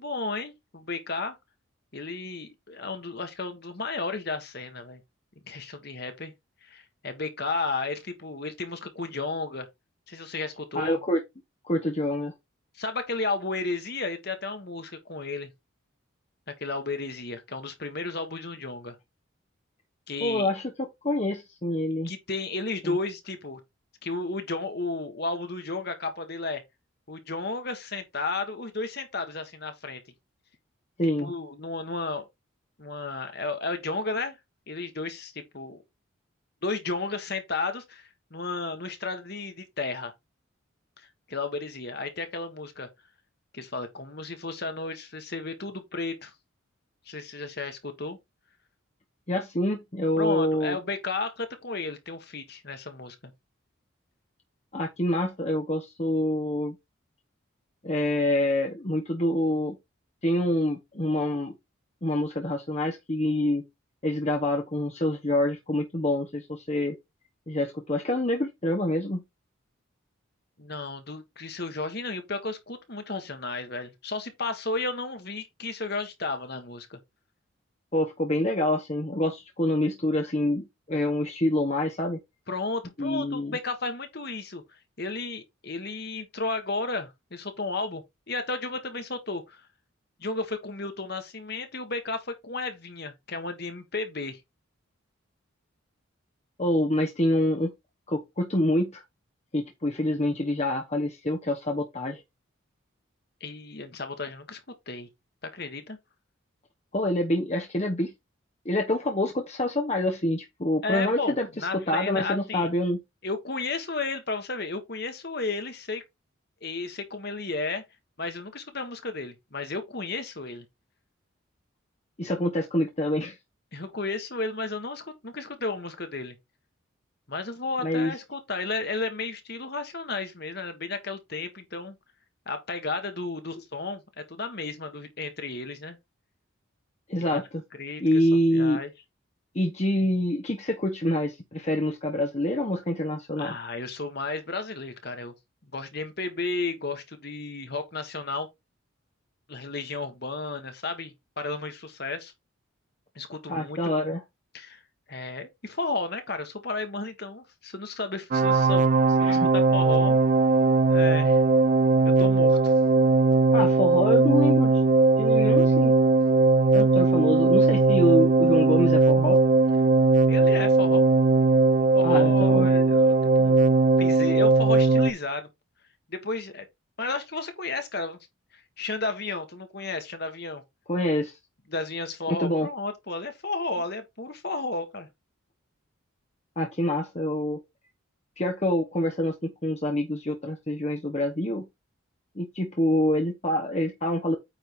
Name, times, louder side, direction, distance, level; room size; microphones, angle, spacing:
voice 1, 0.0-1.4 1.9-5.0 5.5-6.3 6.6-9.7 10.1-11.0 12.8-15.5 16.6-19.0 20.1-20.5 22.0-23.6 24.0-26.6 27.1-30.0 31.2-32.2 32.8-34.3 34.7-35.8 36.6-40.1 41.3-42.9 43.5-46.3 47.1-48.2 50.2-53.3 70.6-77.0 82.5-84.6 85.0-89.6 90.2-94.4 103.4-104.6 104.9-105.1 105.4-106.0 110.8-112.7 113.2-116.0 116.6-117.8 118.2-120.6 123.7-126.3 127.3-132.0 132.5-136.0 137.3-137.4 137.8-138.2 138.5-138.9 143.4-145.3 145.7-148.5 149.5-152.3 153.1-153.9 154.5-154.8 155.1-160.2 160.9-161.4 162.2-162.7 170.3-171.0 171.9-173.7 174.0-175.5 176.1-176.7 177.0-178.2 178.8-180.6 181.7-185.1, left 3 dB, 50° left, 1.6 m, -33 dB
voice 2, 10.7-11.2 11.6-12.3 20.2-20.7 21.0-22.1 22.8-23.0 31.0-31.3 49.3-50.8 54.7-56.7 57.8-59.8 60.2-61.5 62.0-63.6 64.0-67.0 67.5-69.2 77.9-82.2 83.0-83.6 96.6-97.7 98.1-99.0 99.5-102.2 106.9-108.1 108.6-113.0 122.2-123.4 127.8-128.2 137.1-137.6 138.0-138.8 139.5-143.6 153.5-154.2 159.2-159.5 163.5-164.8 165.2-165.9 166.7-169.4 172.0-172.7 180.9-181.4 182.3-182.7 186.6-187.6 188.4-191.7 192.3-194.4, left 1 dB, 30° left, 1.0 m, -26 dB
sound 1, 158.3-175.1, right 3 dB, 40° right, 0.4 m, -19 dB
9.0 x 3.7 x 4.7 m
head